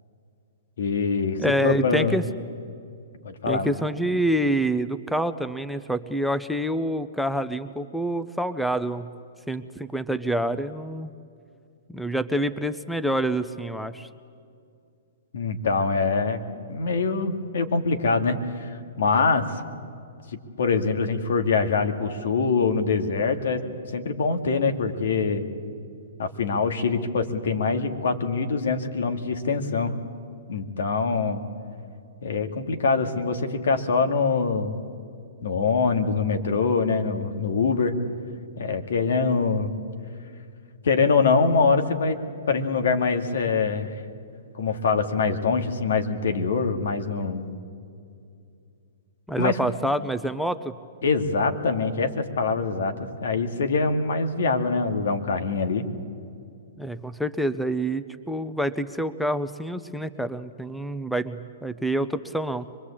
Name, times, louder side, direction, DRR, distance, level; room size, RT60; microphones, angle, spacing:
voice 1, 0.8-2.2 3.2-3.7 15.3-16.4 16.7-19.6 20.3-23.6 23.9-25.5 26.2-30.0 30.5-31.4 32.2-34.8 35.4-37.9 38.6-39.7 40.8-42.2 42.5-43.9 44.5-47.5 49.4-49.6 51.0-55.9, left 4 dB, 75° left, 7 dB, 2.3 m, -24 dB
voice 2, 1.4-2.2 3.5-9.1 9.5-11.1 11.9-14.1 49.3-50.7 56.8-62.6, right 1 dB, ahead, 12 dB, 0.7 m, -27 dB
25.0 x 21.5 x 8.7 m, 2.4 s
hypercardioid pair, 140°, 0 cm